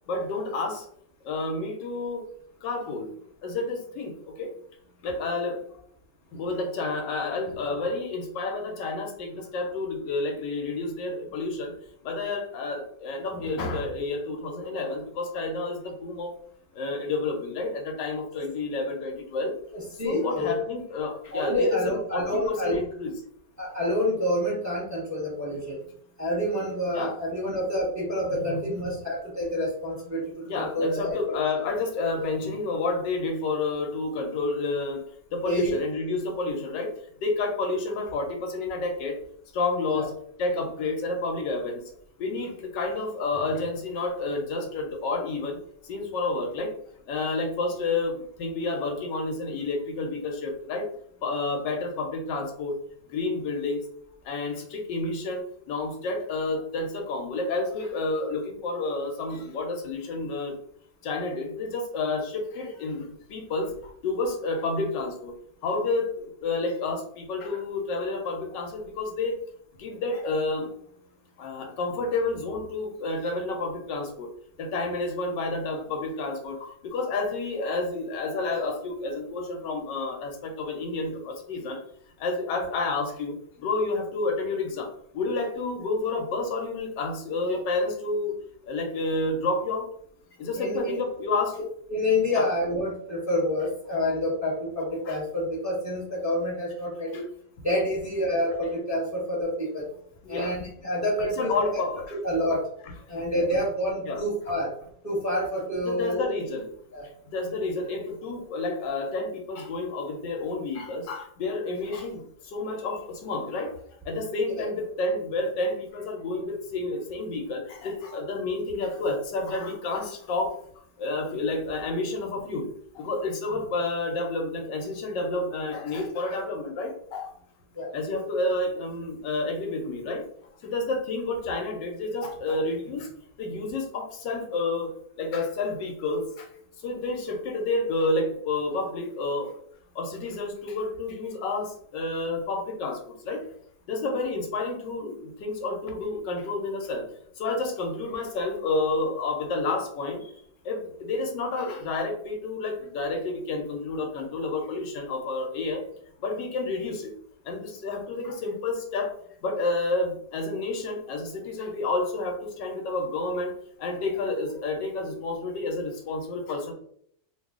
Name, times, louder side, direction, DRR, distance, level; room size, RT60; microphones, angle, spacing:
voice 1, 0.1-0.9 1.2-2.3 2.6-3.1 3.4-4.5 5.0-5.6 6.3-11.7 12.0-16.3 16.7-19.5 20.0-23.1 26.9-27.2 28.3-28.6 30.4-35.0 35.3-39.2 39.5-40.1 40.4-41.9 42.2-45.6 45.8-46.8 47.1-50.9 51.2-52.8 53.1-53.8 54.2-60.6 61.0-65.3 65.6-69.4 69.8-70.7 71.4-74.3 74.6-81.8 82.2-88.3 88.7-89.9 90.4-91.6 92.3-92.5 95.0-95.2 97.1-97.2 100.2-100.6 101.2-102.1 103.1-103.3 104.1-104.2 105.9-106.7 107.3-113.8 114.0-120.6 121.0-122.7 122.9-127.3 127.9-130.2 130.6-133.1 133.4-136.5 136.8-139.6 139.9-143.5 143.9-147.0 147.4-150.2 150.6-155.8 156.2-157.1 157.4-159.1 159.4-163.5 163.8-166.7, left 3 dB, 85° left, 3 dB, 1.4 m, -30 dB
voice 2, 19.7-20.5 21.3-22.8 23.6-25.8 26.2-30.2 30.6-31.4 35.4-35.8 39.9-40.0 90.5-91.0 91.9-97.2 97.6-99.9 100.3-101.8 102.2-102.6 103.1-104.7 105.0-106.2 106.9-107.0 114.6-114.7 127.7-127.9, left 1 dB, 15° right, -5 dB, 0.9 m, -28 dB
3.1 x 2.3 x 3.5 m, 0.65 s
omnidirectional pair, 1.9 m